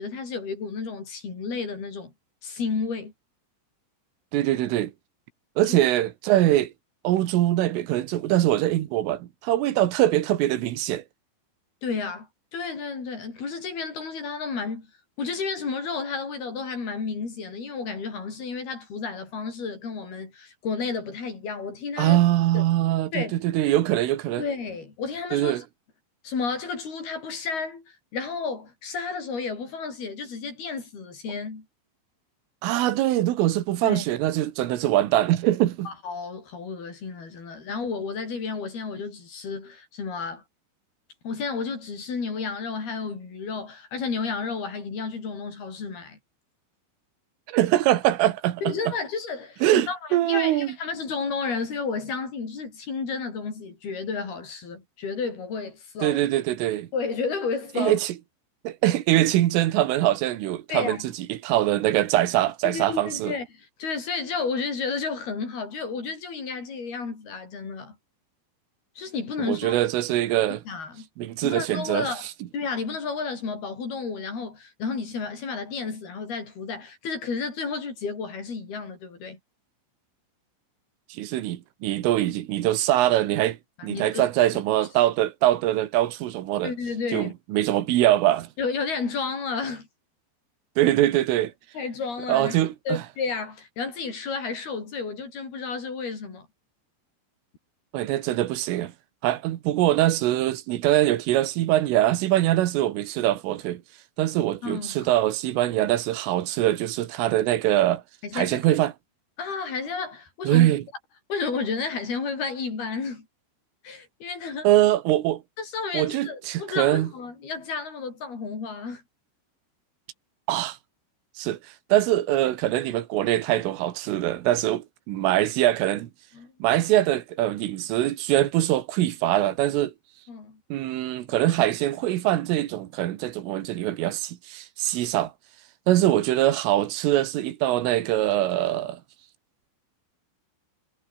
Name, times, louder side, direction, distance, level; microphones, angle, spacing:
voice 1, 0.0-2.1 2.4-3.1 5.7-5.8 11.8-14.9 15.2-22.2 22.5-22.6 23.1-23.4 24.4-25.7 26.2-31.7 33.8-34.0 35.9-40.4 41.2-46.2 48.6-56.2 56.9-57.9 60.7-61.0 62.6-68.0 69.0-69.8 70.7-71.1 71.4-72.3 72.5-79.4 83.8-84.2 86.6-87.3 88.6-89.9 91.7-92.6 92.9-96.5 104.6-105.2 108.2-108.8 109.4-110.7 111.3-113.3 113.8-114.7 115.6-119.0 126.3-126.5 130.3-130.6, left 5 dB, 50° left, 8.0 m, -32 dB
voice 2, 4.3-4.9 5.6-6.7 7.0-11.0 22.0-24.4 25.3-25.6 32.6-35.9 47.5-48.7 49.6-50.8 56.0-56.9 57.8-58.1 58.7-63.4 69.4-70.6 71.2-72.1 81.1-86.7 87.1-88.5 90.8-91.5 92.3-93.0 97.9-98.9 99.2-103.8 104.2-108.0 108.3-108.9 110.5-110.8 114.6-115.4 115.9-117.1 120.5-120.8 121.4-121.6 121.9-126.1 126.6-129.9 130.7-135.3 135.9-139.0, right 14 dB, 90° right, 4.2 m, -23 dB
omnidirectional pair, 5.6 m